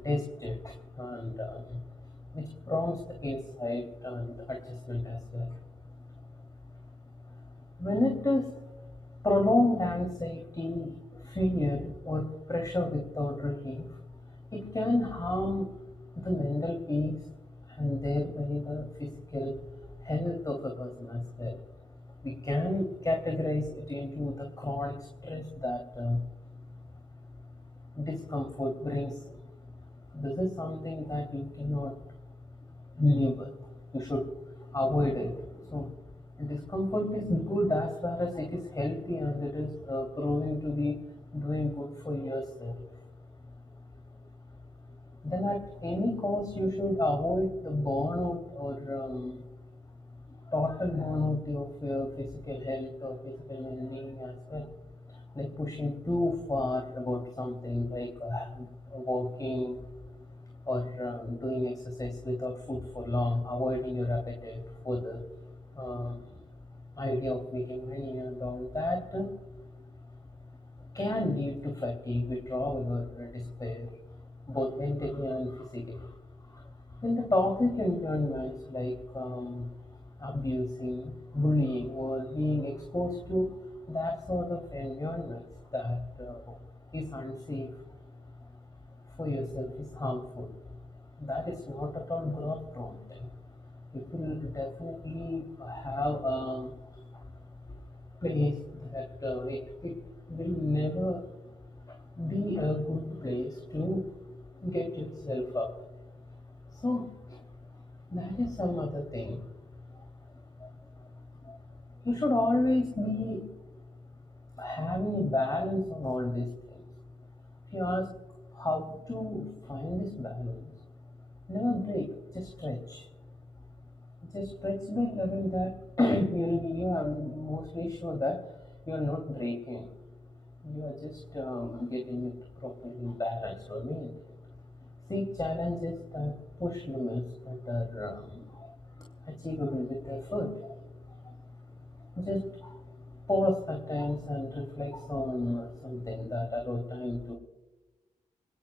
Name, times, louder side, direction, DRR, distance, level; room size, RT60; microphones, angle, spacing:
voice 1, 0.0-5.6 7.3-7.4 7.8-8.6 9.2-14.0 14.5-15.7 16.1-17.2 17.7-19.6 20.0-21.6 22.2-26.3 27.9-29.4 30.1-32.0 32.9-34.3 34.7-35.9 36.4-41.0 41.3-42.8 45.2-49.4 50.3-54.7 55.1-59.8 60.6-66.4 67.0-69.3 70.9-73.9 74.5-76.2 76.5-76.6 76.9-79.7 80.2-85.4 85.7-86.5 86.9-87.8 89.1-90.6 91.2-93.3 93.9-97.2 98.2-100.0 100.3-101.4 101.9-104.1 104.5-105.7 106.7-107.6 108.1-109.4 109.9-110.0 110.6-110.7 111.4-111.5 112.0-113.5 114.6-116.8 117.7-118.1 118.5-120.7 121.5-123.1 124.3-128.5 128.9-129.9 130.6-134.1 135.1-136.3 136.6-138.7 139.0-140.8 141.1-141.3 142.1-142.8 143.3-147.3, left 1 dB, 25° left, 2 dB, 3.0 m, -32 dB
26.5 x 19.5 x 2.3 m, 1.1 s
cardioid pair, 55°, 14 cm